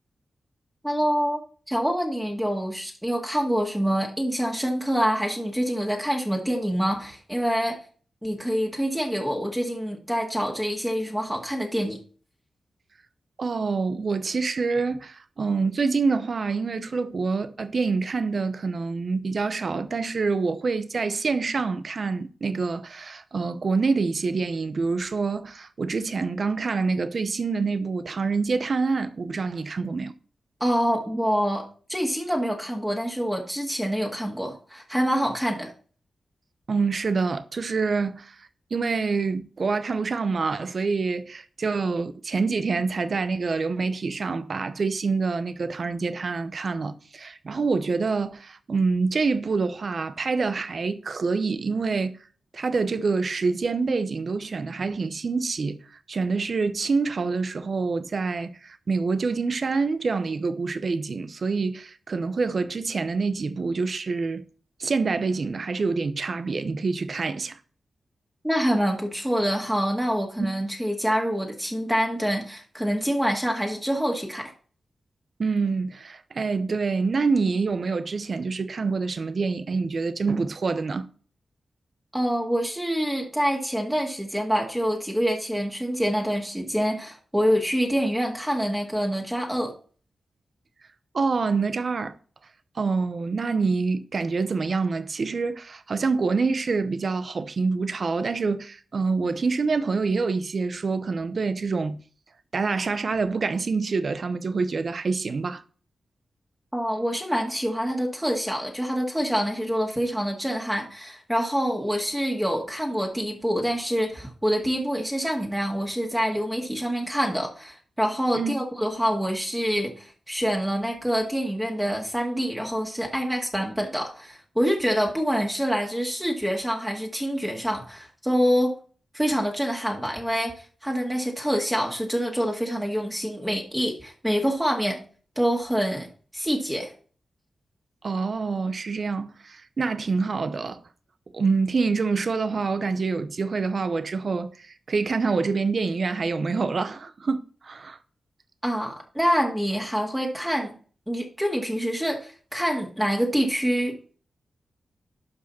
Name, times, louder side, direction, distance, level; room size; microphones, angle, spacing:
voice 1, 0.8-1.4 1.7-7.8 8.2-12.0 30.6-35.7 68.4-74.5 82.1-89.7 106.7-128.7 129.1-135.0 135.4-136.1 136.3-136.9 148.6-150.7 151.1-154.1, equal, 5° right, 1.9 m, -26 dB
voice 2, 13.4-30.1 36.7-52.1 52.5-64.4 64.8-67.6 70.4-70.5 75.4-81.1 91.1-92.2 92.7-102.0 102.5-105.6 118.3-118.5 138.0-140.8 141.3-148.0, right 4 dB, 55° right, 0.7 m, -26 dB
12.0 x 5.1 x 4.2 m
cardioid pair, 80°, 0 cm